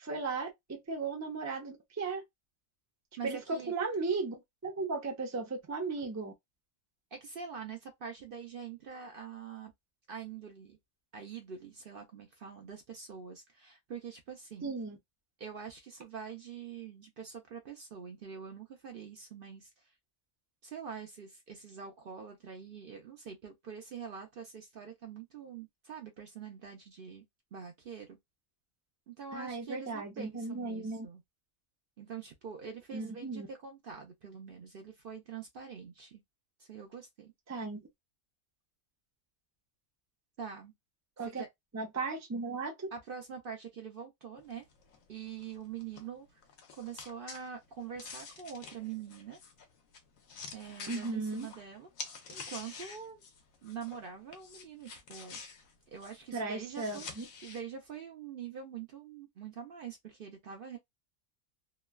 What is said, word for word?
foi lá e pegou o namorado do Pierre. Tipo, Mas ele é ficou que... com um amigo. Não é com qualquer pessoa, foi com um amigo. É que, sei lá, nessa parte daí já entra a, a índole, a ídole, sei lá como é que fala, das pessoas. Porque, tipo assim, Sim. eu acho que isso vai de, de pessoa pra pessoa, entendeu? Eu nunca faria isso, mas, sei lá, esses, esses alcoólatras aí, eu não sei, por, por esse relato, essa história tá muito, sabe, personalidade de barraqueiro. Então, eu ah, acho é que verdade, eles não pensam também, nisso. Né? Então, tipo, ele fez uhum. bem de ter contado, pelo menos. Ele foi transparente. Isso aí eu gostei. Tá. Tá. Qual que é a parte do relato? A próxima parte é que ele voltou, né? E o menino começou a conversar com outra menina. É, dando uhum. em cima dela. Enquanto namorava o menino. Tipo, eu acho que isso daí, já foi, isso daí já foi um nível muito, muito a mais. Porque ele tava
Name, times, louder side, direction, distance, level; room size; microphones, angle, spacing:
voice 1, 0.0-2.2 3.2-6.3 14.6-15.0 29.3-31.1 32.9-33.5 37.5-37.9 41.2-41.4 41.7-42.9 50.9-51.5 56.3-57.2, right 3 dB, 25° right, 0.4 m, -36 dB
voice 2, 3.2-3.7 7.1-9.7 10.1-10.8 11.1-14.7 15.4-19.9 20.6-27.2 27.5-28.2 29.1-31.2 32.0-36.2 36.6-37.3 40.4-40.7 41.2-41.5 42.9-44.7 45.1-46.4 46.8-49.4 50.5-51.9 52.3-53.2 53.6-55.4 55.9-57.1 57.4-60.8, right 7 dB, 55° right, 0.7 m, -45 dB
flipping and turning pages, 44.4-54.1 54.3-57.6, left 5 dB, 80° left, 1.1 m, -48 dB
3.0 x 2.2 x 2.2 m
omnidirectional pair, 1.4 m